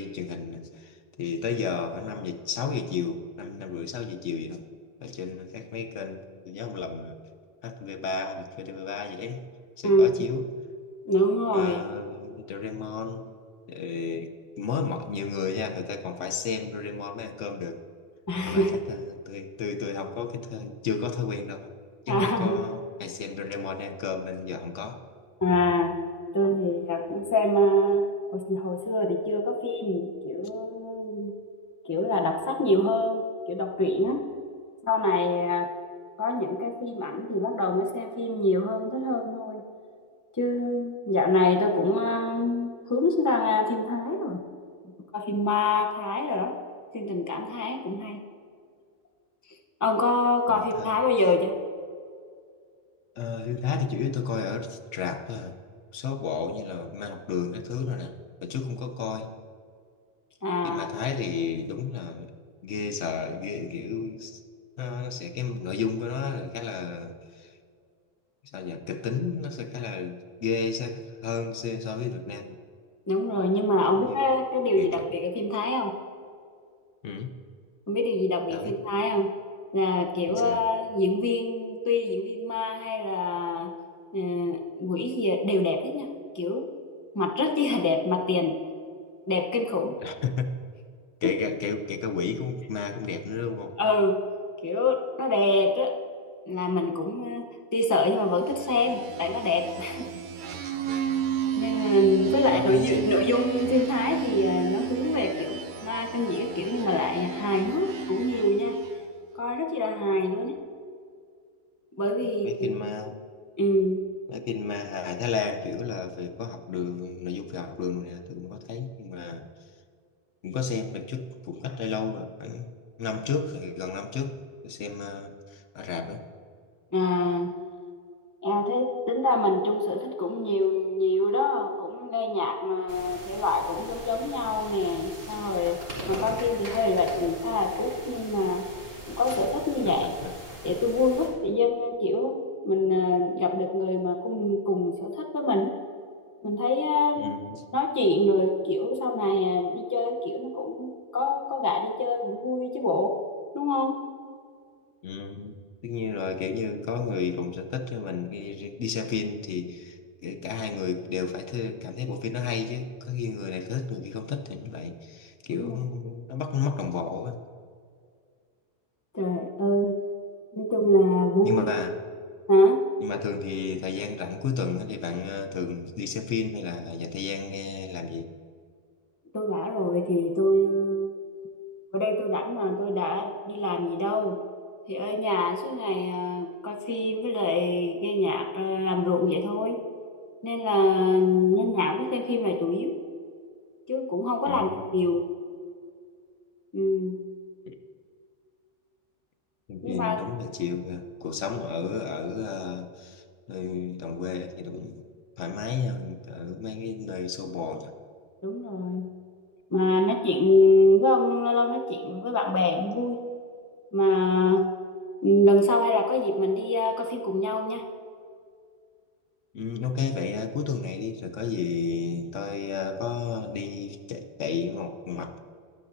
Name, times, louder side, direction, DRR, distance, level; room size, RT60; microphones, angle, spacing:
voice 1, 0.0-4.6 5.0-7.2 7.6-9.4 9.8-10.4 11.5-13.3 13.7-17.8 18.4-21.7 22.1-25.0 50.5-51.0 53.2-55.5 55.9-58.1 58.4-59.3 60.6-62.3 62.6-64.4 64.8-67.5 68.4-72.6 73.8-74.2 74.8-75.1 77.0-77.3 78.5-78.7 80.3-80.6 90.0-90.5 91.2-93.8 102.2-103.3 112.2-113.2 114.3-119.5 120.4-124.3 124.6-126.2 139.9-140.3 147.2-147.7 155.0-155.6 155.8-167.4 171.4-172.0 173.0-178.3 194.4-195.0 197.7-197.8 199.7-205.0 205.4-207.9 219.5-225.4, left 6 dB, 75° left, 9 dB, 1.0 m, -32 dB
voice 2, 11.1-11.8 18.3-18.8 22.1-22.6 25.4-25.9 26.3-28.0 28.3-31.3 31.8-34.2 34.9-35.7 36.2-39.6 40.4-44.4 45.1-46.5 46.9-48.2 49.8-51.5 60.4-60.9 73.1-75.9 77.9-79.3 79.7-83.7 84.1-86.1 86.3-86.7 87.1-88.6 89.3-90.0 93.8-94.2 94.6-95.9 96.5-97.4 97.7-100.1 100.6-100.7 101.6-108.7 109.4-110.5 112.0-112.9 113.6-114.0 126.9-127.5 128.4-135.8 136.1-138.7 139.1-140.1 140.6-145.7 146.4-147.3 147.7-153.1 153.5-153.9 165.6-165.8 169.1-170.0 170.5-171.7 172.5-172.8 179.3-181.1 181.9-184.4 184.9-189.8 190.4-192.9 193.9-195.2 196.7-197.2 199.8-200.2 208.4-209.1 209.7-213.2 213.9-214.6 215.2-217.8, left 2 dB, 15° left, 2 dB, 0.8 m, -25 dB
sound 1, 98.2-109.1, right 9 dB, 50° right, 0.6 m, -32 dB
sound 2, 132.9-141.3, right 1 dB, 85° right, 3.7 m, -41 dB
21.5 x 8.7 x 2.7 m, 2.1 s
omnidirectional pair, 1.3 m